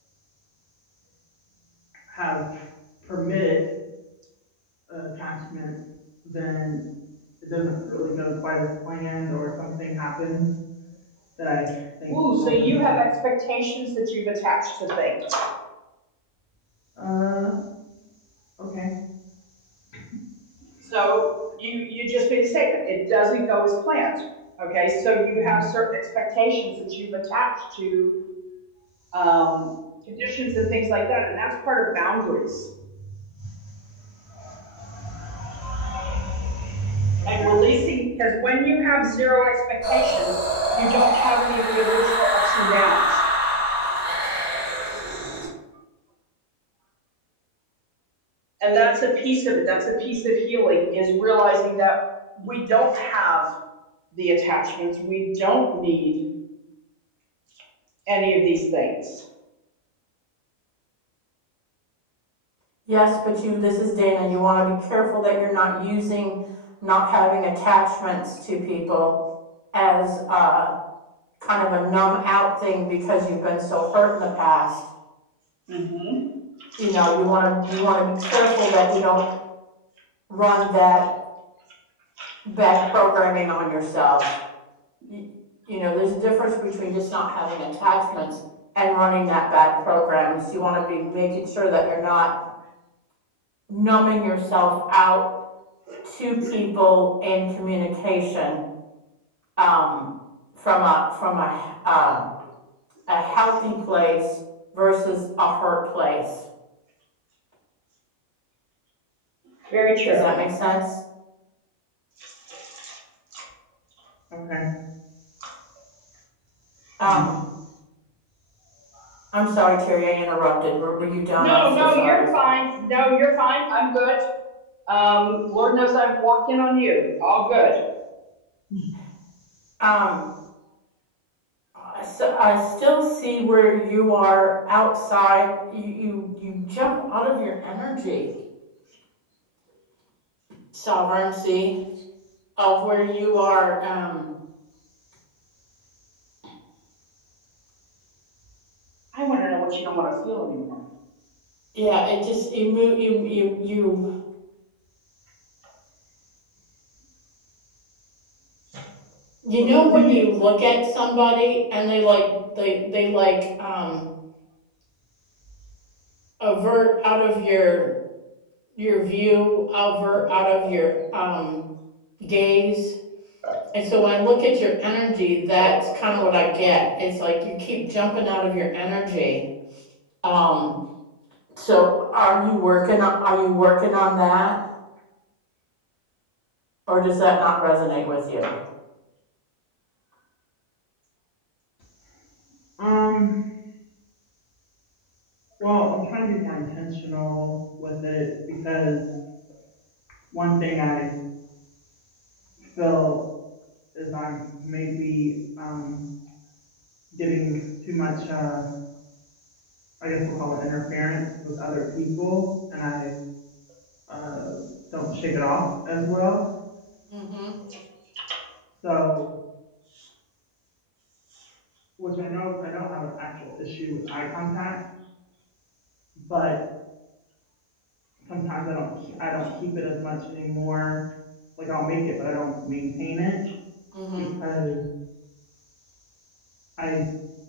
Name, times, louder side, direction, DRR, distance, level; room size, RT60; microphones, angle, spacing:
voice 1, 2.1-2.7 3.1-3.6 4.9-5.7 6.2-6.8 7.4-10.5 11.4-13.0 17.0-17.6 18.6-18.9 19.9-20.0 20.8-21.0 25.3-25.6 33.4-33.5 34.3-37.6 114.3-114.7 117.0-117.3 118.9-119.2 128.7-128.9 159.6-160.2 192.8-193.4 195.6-198.3 198.6-199.2 200.3-201.1 202.8-203.2 203.9-206.0 207.1-208.7 210.0-213.1 214.1-214.7 214.9-216.4 218.8-219.3 222.0-224.7 226.3-226.5 228.3-231.0 231.6-233.4 234.2-234.8 236.8-237.0, equal, 60° left, -4 dB, 0.8 m, -26 dB
voice 2, 12.1-15.5 20.9-21.2 21.6-24.1 24.6-28.1 29.1-29.7 30.1-32.6 37.3-40.4 40.7-43.2 48.6-52.0 52.4-53.4 54.1-56.2 58.1-59.2 75.7-76.2 76.7-77.0 77.7-77.8 78.2-78.8 82.2-82.3 84.2-84.4 87.5-87.6 95.9-96.0 109.6-110.3 112.2-113.0 113.3-113.4 115.4-115.5 121.4-124.2 124.9-127.8 149.1-150.8 158.7-158.9 173.4-173.6 175.6-175.7 188.4-188.5 217.7-217.8 218.2-218.4, right 2 dB, 75° right, -1 dB, 0.9 m, -21 dB
sound 1, 39.8-45.5, equal, 10° right, 0.9 m, -23 dB
voice 3, 62.9-66.3 66.8-69.1 69.7-70.7 71.4-74.8 76.8-79.2 80.3-81.0 82.4-84.2 85.1-85.2 85.7-88.3 88.7-92.3 93.7-95.2 96.0-98.6 99.6-100.1 100.6-102.2 103.1-104.2 104.7-106.2 110.1-110.8 117.0-117.4 119.3-122.2 129.8-130.3 131.7-138.2 140.7-141.8 142.6-144.2 151.7-154.1 159.4-164.0 166.4-167.9 168.8-171.6 172.2-172.9 173.7-175.7 176.0-179.4 180.2-180.7 181.6-184.7 186.9-188.5 217.1-217.5 233.9-234.3, equal, 40° right, -9 dB, 0.6 m, -20 dB
2.3 x 2.0 x 2.5 m, 0.94 s
omnidirectional pair, 1.4 m